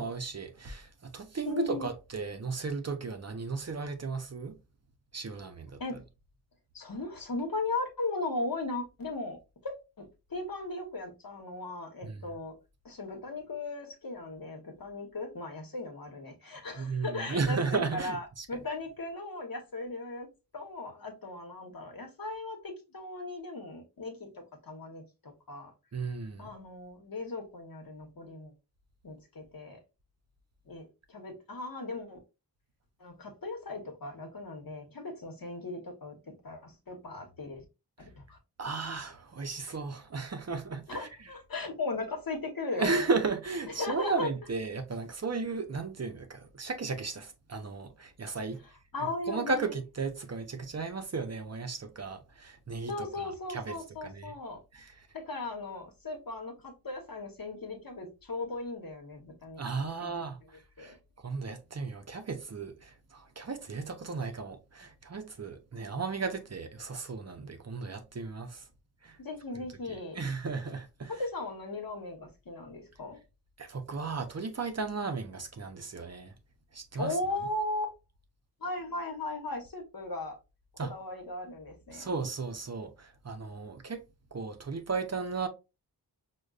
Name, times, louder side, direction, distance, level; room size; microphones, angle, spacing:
voice 1, 0.0-4.5 5.1-6.0 12.0-12.2 16.8-18.5 25.9-26.5 38.6-41.3 42.8-48.6 49.3-53.7 54.0-54.3 54.7-54.9 59.6-61.0 61.2-68.7 69.0-69.2 70.1-71.1 73.6-76.3 76.7-77.2 80.8-80.9 81.9-84.0 84.3-85.5, right 4 dB, 40° right, 0.6 m, -35 dB
voice 2, 1.5-1.9 5.8-6.0 6.7-12.6 12.8-20.3 20.5-25.7 26.4-28.5 29.0-29.8 30.7-32.2 33.0-36.2 36.4-37.6 38.0-38.4 40.9-43.1 43.8-44.3 48.9-49.7 52.9-54.6 55.1-60.3 60.8-61.0 69.2-70.2 71.1-73.2 76.9-77.9 78.6-80.3 80.8-82.1, left 2 dB, 55° left, 1.0 m, -37 dB
5.0 x 2.1 x 2.3 m
wide cardioid pair, 45°, 41 cm